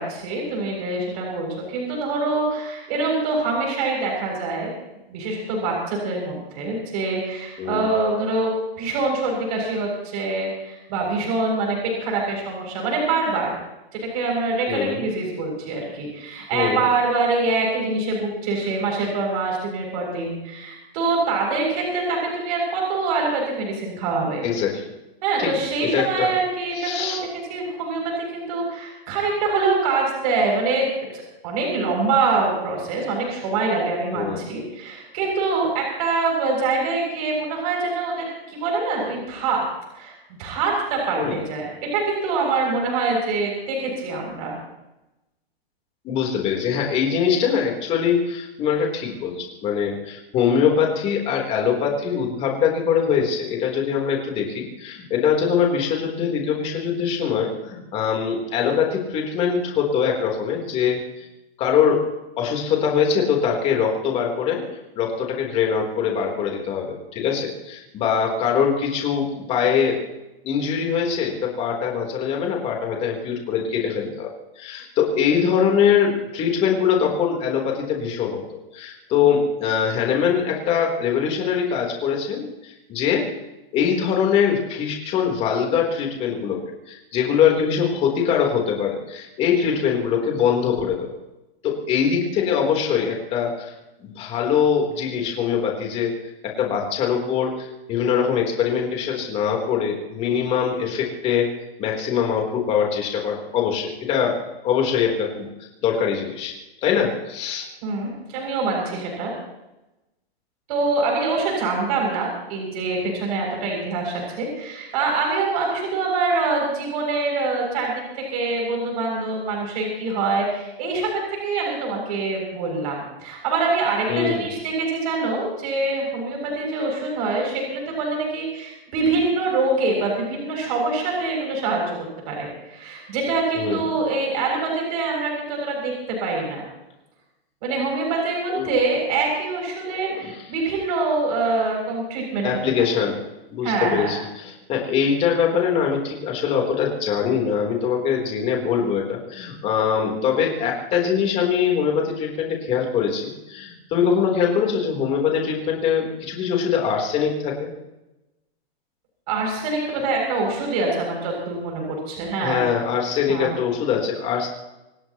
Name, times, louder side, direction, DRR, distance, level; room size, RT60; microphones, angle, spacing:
voice 1, 0.0-4.7 5.1-13.5 13.9-24.5 25.2-27.2 27.5-39.6 39.9-40.1 40.4-44.6 107.8-109.3 110.7-121.1 121.4-135.9 136.2-136.6 137.6-142.5 143.6-144.1 159.3-162.6 163.3-163.5, right 3 dB, 40° right, 0 dB, 7.4 m, -24 dB
voice 2, 7.6-7.9 14.7-15.0 16.5-16.8 24.4-24.8 25.4-25.5 25.8-26.3 26.7-27.2 34.1-34.4 41.2-41.4 46.0-61.3 61.6-62.0 62.4-64.6 65.0-70.0 70.4-74.3 74.6-78.4 78.7-83.3 83.7-86.6 86.9-91.1 91.6-93.7 94.0-96.1 96.4-101.5 101.8-104.4 104.6-105.5 105.8-106.5 106.8-107.7 124.1-124.5 133.5-133.9 138.5-138.7 139.9-140.4 142.4-143.2 143.5-157.7 162.4-164.5, left 7 dB, 20° left, 0 dB, 3.8 m, -23 dB
27.0 x 16.5 x 3.1 m, 0.97 s
hypercardioid pair, 165°, 30 cm